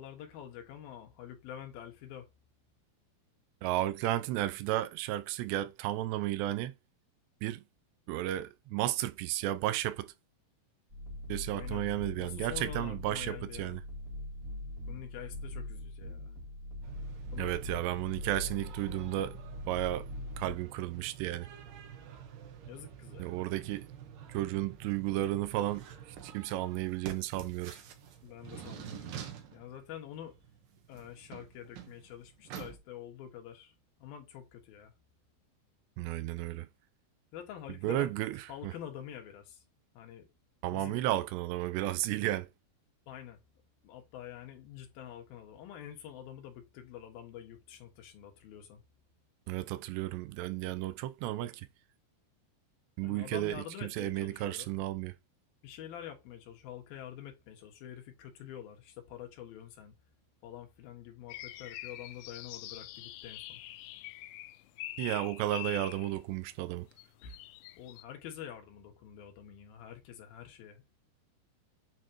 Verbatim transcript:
Larda kalacak ama Haluk Levent Elfida. Ya Haluk Levent'in Elfida şarkısı gel tam anlamıyla hani bir böyle masterpiece ya, başyapıt. Sesi aklıma Aynen. gelmedi bir an. Gerçekten başyapıt yani. Bunun hikayesi de çok üzücü ya. Evet ya, ben bunun hikayesini ilk duyduğumda bayağı kalbim kırılmıştı yani. Yazık kıza. Yani oradaki çocuğun duygularını falan hiç kimse anlayabileceğini sanmıyorum. Ben de sanmıyorum. Ya zaten onu e, şarkıya dökmeye çalışmışlar işte, olduğu kadar. Ama çok kötü ya. Aynen öyle. Zaten Haluk böyle halkın adamı ya biraz. Hani tamamıyla halkın adamı, biraz değil yani. Aynen. Hatta yani cidden halkın adamı. Ama en son adamı da bıktırdılar. Adam da yurt dışına taşındı, hatırlıyorsan. Evet hatırlıyorum. Yani, yani o çok normal ki. Bu yani ülkede hiç kimse emeğini karşılığını almıyor. Bir şeyler yapmaya çalışıyor. Halka yardım etmeye çalışıyor. Herifi kötülüyorlar. İşte para çalıyorsun sen falan filan gibi muhabbetler yapıyor. Adam da dayanamadı, bıraktı gitti en son. Ya o kadar da yardımı dokunmuştu adamın. Oğlum herkese yardımı dokundu adamın ya. Herkese, her şeye.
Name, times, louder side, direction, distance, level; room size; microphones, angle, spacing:
voice 1, 0.0-2.3 11.5-11.8 12.2-13.8 14.9-16.3 17.3-17.6 22.7-23.5 28.2-29.1 29.5-30.3 30.9-33.7 34.0-34.9 37.3-38.1 38.5-39.6 39.9-40.3 40.7-41.0 43.1-43.4 43.8-48.8 53.0-54.7 55.6-59.9 60.4-63.6 67.2-67.4 67.8-70.8, left 10 dB, 65° left, 3.2 m, -47 dB
voice 2, 3.6-6.7 7.4-7.6 8.1-10.1 11.3-13.8 17.4-19.4 19.7-21.5 23.2-23.9 24.3-25.9 26.2-27.7 36.0-36.7 37.7-38.7 40.6-42.5 49.5-51.7 53.0-55.1 65.0-66.9, right 15 dB, 90° right, 2.8 m, -33 dB
sound 1, 10.9-20.5, left 1 dB, 40° right, 1.2 m, -42 dB
sound 2, 16.8-32.8, right 9 dB, 65° right, 2.5 m, -48 dB
sound 3, 61.3-66.2 67.0-68.0, left 14 dB, 90° left, 2.7 m, -45 dB
9.1 x 4.1 x 2.9 m
omnidirectional pair, 4.8 m